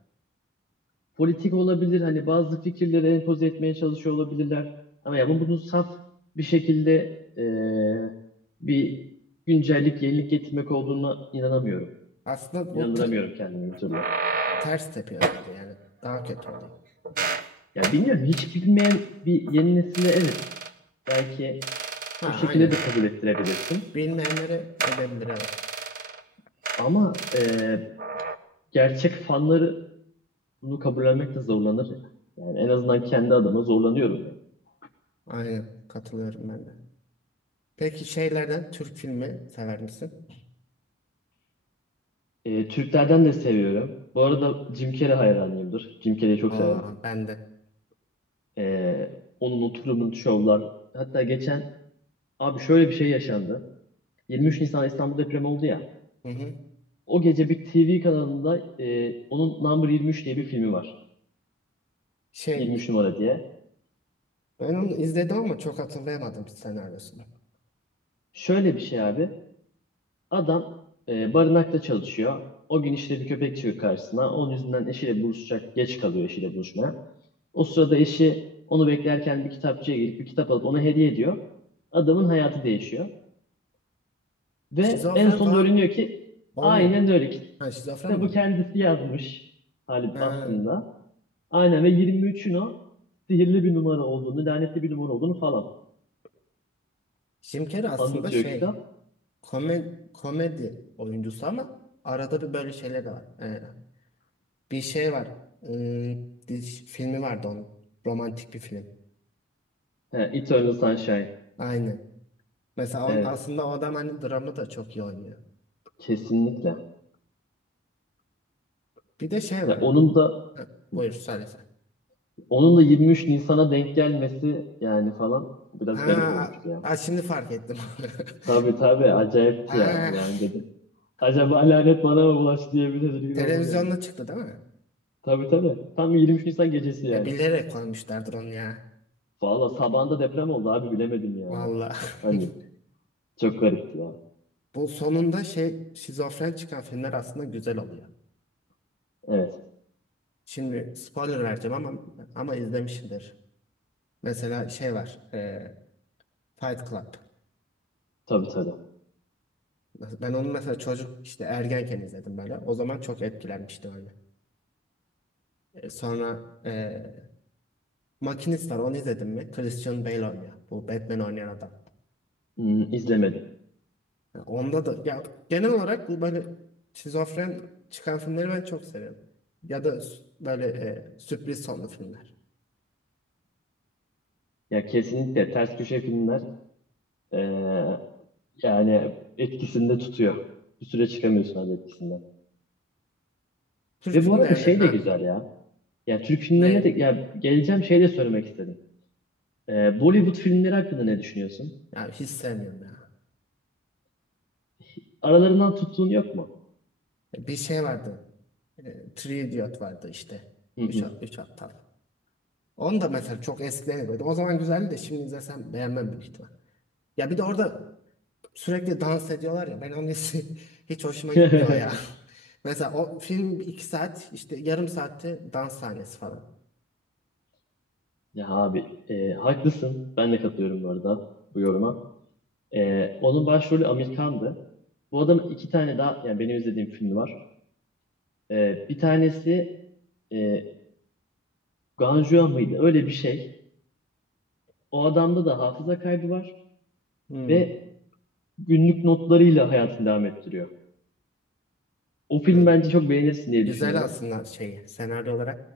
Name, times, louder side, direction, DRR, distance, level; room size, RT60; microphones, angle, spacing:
voice 1, 1.2-4.7 5.0-5.9 6.4-7.1 7.4-8.2 8.6-9.1 9.5-11.9 12.7-14.0 17.7-20.4 21.1-21.6 22.3-23.9 26.7-27.9 28.7-29.8 30.6-32.0 32.4-34.3 42.4-46.8 48.6-49.1 49.4-50.7 50.9-51.7 52.4-53.6 54.3-55.8 57.1-60.9 62.6-63.4 68.3-69.3 70.3-70.7 71.1-77.0 77.5-78.4 78.7-81.4 81.9-83.1 84.7-86.1 86.6-87.4 88.1-89.4 89.9-90.8 91.5-92.8 93.3-95.7 98.0-98.7 110.1-111.3 113.0-113.3 116.0-116.8 119.6-120.4 120.9-121.0 122.5-125.5 125.8-126.8 128.5-130.6 131.2-133.8 135.3-137.3 139.4-141.7 142.2-142.5 143.4-144.2 149.3-149.6 158.3-158.8 172.6-173.4 184.7-186.5 187.3-188.0 188.6-190.4 190.8-192.2 194.1-195.4 196.1-198.8 199.7-201.7 205.2-206.5 210.8-211.1 221.3-222.0 228.3-231.2 231.5-232.0 232.7-234.6 235.1-237.3 238.5-239.7 240.3-240.6 242.0-243.5 244.9-246.5 247.5-247.7 248.6-250.7 252.3-254.1, left 1 dB, 50° left, 2 dB, 1.5 m, -22 dB
voice 2, 12.3-13.1 14.6-15.8 16.0-16.7 22.2-22.8 23.9-25.5 35.3-36.7 37.8-40.4 46.5-47.4 56.2-56.6 62.3-62.7 64.6-67.2 82.5-82.6 84.9-85.7 86.6-86.9 87.6-88.4 90.1-90.6 97.4-98.6 99.4-101.7 102.0-103.7 104.7-106.2 106.5-107.7 108.0-108.8 111.6-112.0 112.8-115.4 119.2-119.9 120.6-120.7 120.9-121.5 125.9-126.5 126.8-128.6 129.7-130.4 133.3-134.6 137.1-138.8 141.5-142.4 144.7-148.1 150.5-153.3 154.2-155.7 156.6-157.0 160.0-164.1 165.7-167.2 168.2-171.7 174.3-175.2 175.5-176.5 176.9-177.7 177.9-179.1 179.6-181.0 181.3-182.2 194.0-194.9 196.6-196.8 201.9-203.1 207.3-208.2 208.8-210.4 210.8-211.3 211.6-211.7 212.8-216.5 217.2-217.8 218.6-226.4 247.3-247.6 252.5-252.7 253.7-255.5, left 1 dB, 35° left, 2 dB, 2.3 m, -30 dB
sound 1, 13.7-14.8 15.2-15.5 16.1-16.8 17.0-17.5 17.8-18.0 18.3-18.5 18.8-19.0 19.5-19.7 19.9-20.7 21.1-21.3 21.6-23.1 23.3-23.8 24.1-24.5 24.8-26.2 26.6-26.9 27.1-27.6 28.0-28.3, right 4 dB, 45° right, 1.3 m, -30 dB
21.5 x 19.0 x 8.8 m, 0.63 s
head